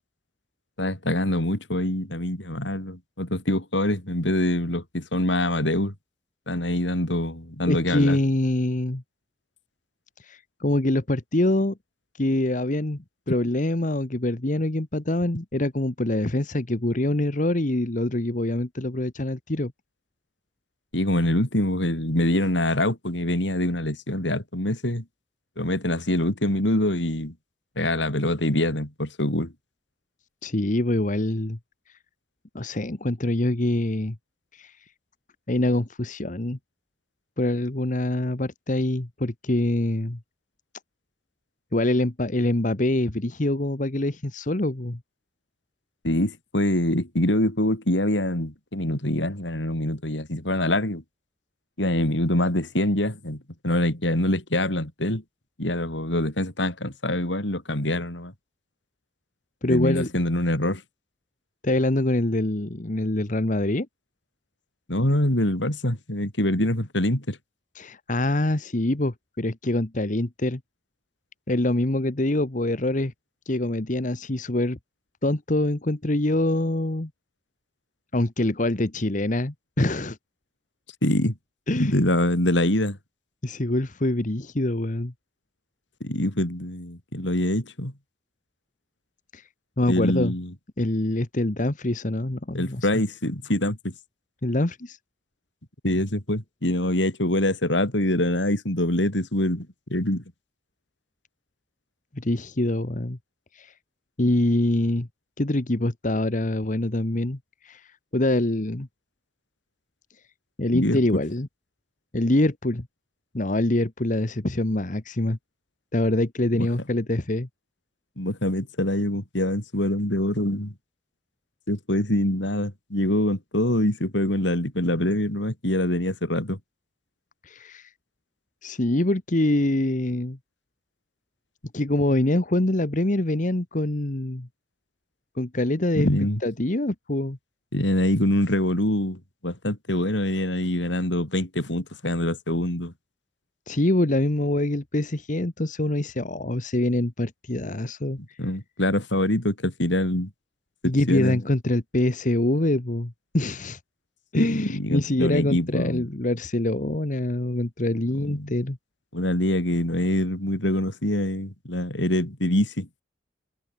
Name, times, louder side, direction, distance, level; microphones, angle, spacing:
voice 1, 0.8-5.9 6.5-8.2 20.9-25.0 25.6-27.3 27.8-29.5 46.0-51.0 51.8-55.2 55.6-58.3 59.6-60.8 64.9-67.4 81.0-81.3 81.7-83.0 86.0-87.9 89.9-90.5 92.5-93.9 95.8-100.2 110.7-111.0 116.6-116.7 118.2-120.7 121.7-126.6 135.9-136.4 137.7-142.9 148.4-150.3 150.8-151.4 154.3-156.0 158.2-158.5 159.1-162.9, left 1 dB, 80° left, 4.8 m, -25 dB
voice 2, 7.7-9.0 10.2-11.8 12.2-19.7 30.4-31.6 32.5-34.2 34.5-34.7 35.5-36.6 37.4-40.2 41.7-45.0 59.6-60.1 61.6-63.9 67.7-70.6 71.5-73.1 73.5-74.8 75.2-77.1 78.1-80.2 81.7-82.0 83.4-85.1 89.3-89.4 89.8-90.3 90.8-92.9 94.4-95.0 102.1-103.2 103.5-103.7 104.2-105.1 105.4-108.9 110.6-111.5 112.1-112.9 113.3-115.4 115.9-117.5 127.4-127.9 128.6-130.4 131.7-134.5 135.3-136.1 136.4-137.4 143.7-148.2 150.8-153.8 154.3-158.8, left 1 dB, 45° left, 1.4 m, -25 dB
head